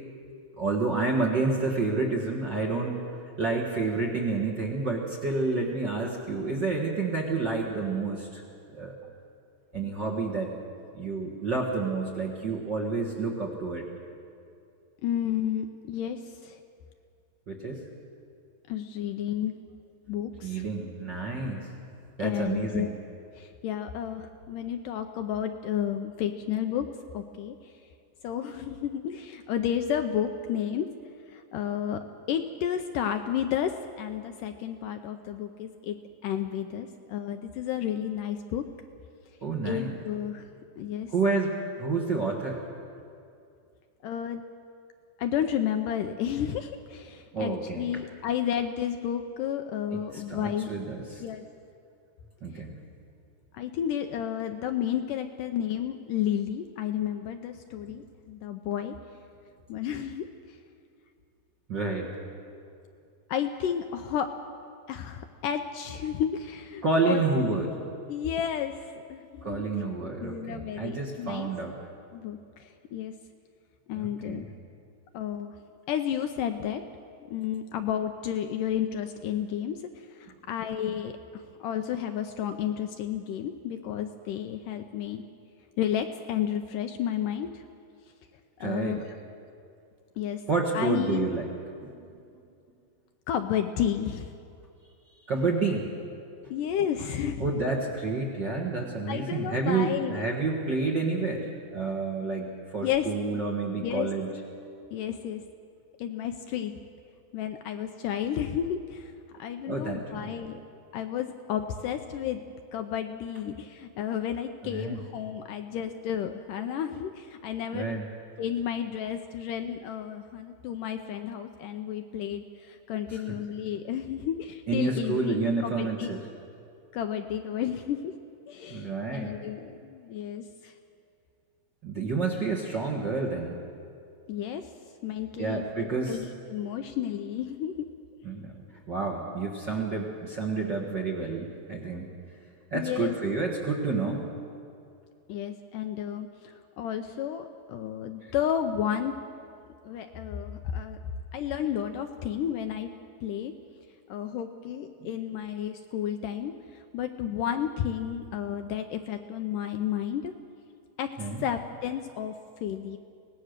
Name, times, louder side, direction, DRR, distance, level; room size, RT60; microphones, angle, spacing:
voice 1, 0.6-3.0 3.4-8.4 8.7-8.9 9.7-10.5 10.9-13.8 17.5-17.8 20.4-21.7 22.2-22.9 39.4-39.9 41.1-42.6 47.3-48.0 50.1-51.2 52.4-52.7 57.9-58.0 61.7-62.1 66.8-67.8 69.4-71.7 74.0-74.5 88.6-89.0 90.5-91.5 91.8-91.9 95.2-95.9 97.4-104.3 109.7-110.3 114.6-115.0 117.7-118.0 123.1-123.3 124.7-126.2 128.7-129.3 131.8-133.6 135.4-136.2 138.2-138.5 138.9-142.1 142.7-144.2 148.2-148.3 155.0-155.1 161.2-161.4, right 3 dB, 45° right, 0 dB, 1.5 m, -29 dB
voice 2, 15.0-16.6 18.7-19.6 20.1-20.6 22.2-22.9 23.4-26.9 27.1-27.7 28.2-30.9 31.3-32.0 32.3-36.0 36.2-38.7 39.6-40.5 40.8-41.1 44.0-44.4 45.2-50.7 51.2-51.5 53.5-59.0 59.7-60.6 63.3-64.3 64.9-67.2 67.5-67.6 68.1-69.7 70.2-71.5 72.1-73.1 73.9-74.5 75.1-75.6 75.9-76.8 77.3-85.2 85.8-87.6 88.6-89.0 90.2-90.4 90.7-91.3 93.3-94.3 96.5-97.5 99.1-100.3 102.8-103.1 103.3-103.4 103.8-104.1 104.9-105.4 106.0-106.7 107.3-109.1 109.4-110.6 110.9-112.4 112.7-118.0 118.4-126.1 126.9-128.0 128.5-130.8 134.3-134.7 135.0-137.9 142.7-143.1 145.3-149.2 149.8-151.0 151.3-152.9 153.2-153.5 154.1-160.3 161.0-162.3 162.6-163.0, left 9 dB, 75° left, 7 dB, 2.1 m, -32 dB
24.0 x 18.0 x 6.6 m, 2.4 s
omnidirectional pair, 4.3 m